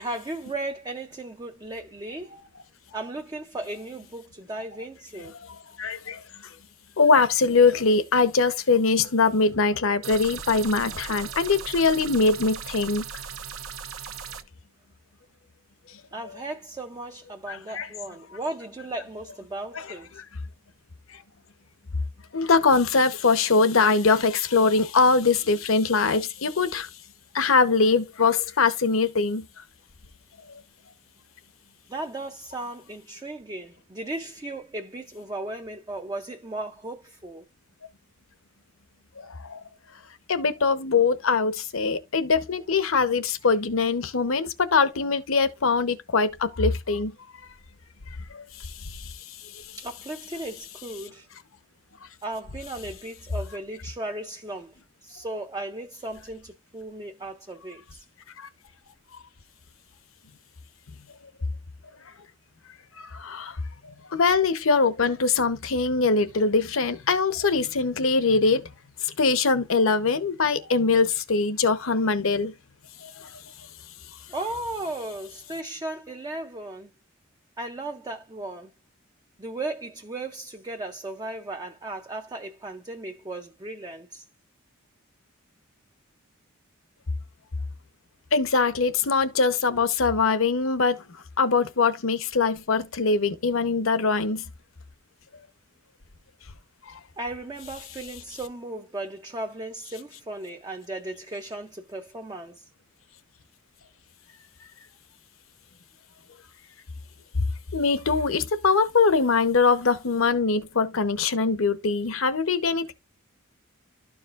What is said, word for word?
Have you read anything good lately? I'm looking for a new book to dive into. Oh, absolutely. I just finished The Midnight Library by Matt Haig and it really made me think. I've heard so much about that one. What did you like most about it? The concept for sure, the idea of exploring all these different lives you could have lived was fascinating. That does sound intriguing. Did it feel a bit overwhelming or was it more hopeful? A bit of both, I would say. It definitely has its poignant moments, but ultimately I found it quite uplifting. Uplifting is good. I've been on a bit of a literary slump, so I need something to pull me out of it. Well, if you're open to something a little different, I also recently read it Station eleven by Emil Stay Johan Mandel. Oh, Station eleven. I love that one. The way it waves together survival and art after a pandemic was brilliant. Exactly, it's not just about surviving, but about what makes life worth living, even in the ruins. I remember feeling so moved by the Traveling Symphony and their dedication to performance. Me too, it's a powerful reminder of the human need for connection and beauty. Have you read anything?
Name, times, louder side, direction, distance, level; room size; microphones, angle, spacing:
voice 1, 0.0-2.4 2.9-5.4 16.1-20.2 31.9-37.5 49.8-51.3 52.2-58.0 74.3-76.9 77.6-78.7 79.4-84.3 97.2-102.7, right 2 dB, 20° right, 0.5 m, -36 dB
voice 2, 5.8-6.2 7.0-13.0 17.5-17.9 19.8-19.9 21.1-21.2 22.3-26.9 27.3-29.4 30.5-30.6 39.2-39.6 40.3-47.1 48.3-48.7 49.0-49.1 58.4-58.5 63.0-63.6 64.1-68.6 69.0-72.5 73.0-73.3 88.3-91.0 91.4-94.4 107.7-112.9, left 4 dB, 70° left, 0.9 m, -22 dB
sound 1, 10.0-14.4, right 7 dB, 70° right, 0.9 m, -38 dB
12.5 x 4.8 x 2.4 m
head